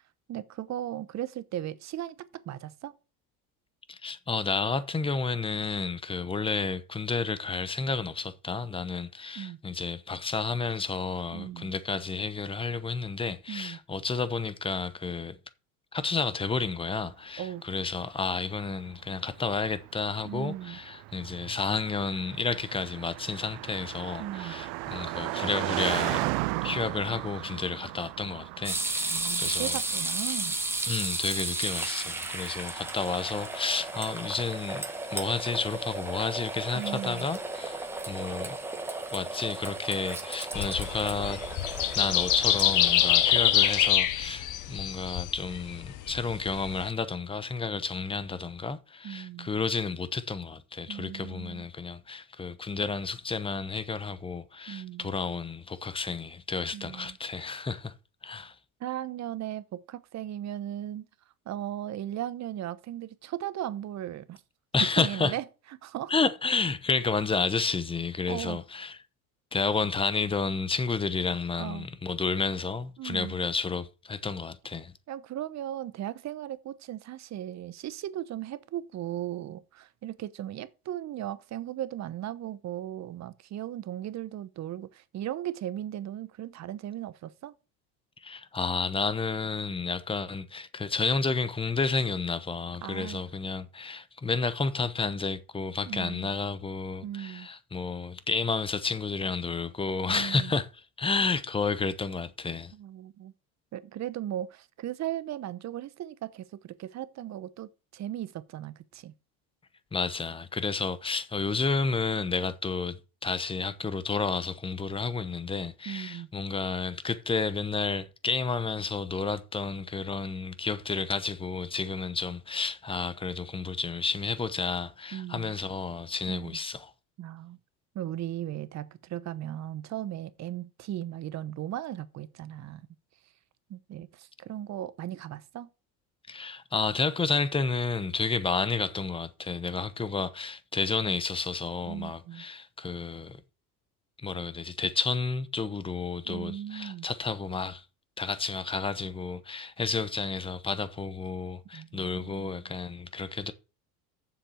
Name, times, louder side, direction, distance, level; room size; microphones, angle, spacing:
voice 1, 0.3-2.9 9.4-9.6 11.3-11.7 13.5-13.8 17.4-17.6 20.2-20.8 24.2-24.6 29.1-30.6 36.7-37.3 49.0-49.5 50.9-51.7 54.7-55.1 56.7-57.2 58.8-61.1 61.5-64.4 65.0-65.4 65.8-66.1 68.3-68.6 71.6-71.9 73.0-73.4 75.1-87.5 92.8-93.2 95.9-96.3 97.0-97.5 100.1-100.6 102.7-103.3 103.7-109.1 115.9-116.3 125.1-125.5 126.3-126.6 127.2-127.6 127.9-132.9 133.7-135.7 141.9-142.5 146.3-147.1 151.7-152.7, right 12 dB, 40° right, 0.9 m, -37 dB
voice 2, 3.9-15.4 15.9-26.3 26.6-29.8 30.9-34.8 35.1-38.6 39.1-41.4 41.9-57.9 58.2-58.6 64.7-65.3 66.1-69.0 69.5-74.9 88.2-100.7 101.0-102.7 109.9-126.9 136.3-143.4 144.2-147.8 148.2-153.5, left 4 dB, 10° left, 0.9 m, -31 dB
Car passing by, 17.8-34.2, right 23 dB, 60° right, 0.5 m, -37 dB
sound 1, 28.7-43.9, right 2 dB, 5° right, 1.4 m, -34 dB
Birds mixed sound, 40.5-46.9, left 12 dB, 45° left, 0.9 m, -25 dB
7.3 x 7.2 x 6.4 m
supercardioid pair, 110°, 43 cm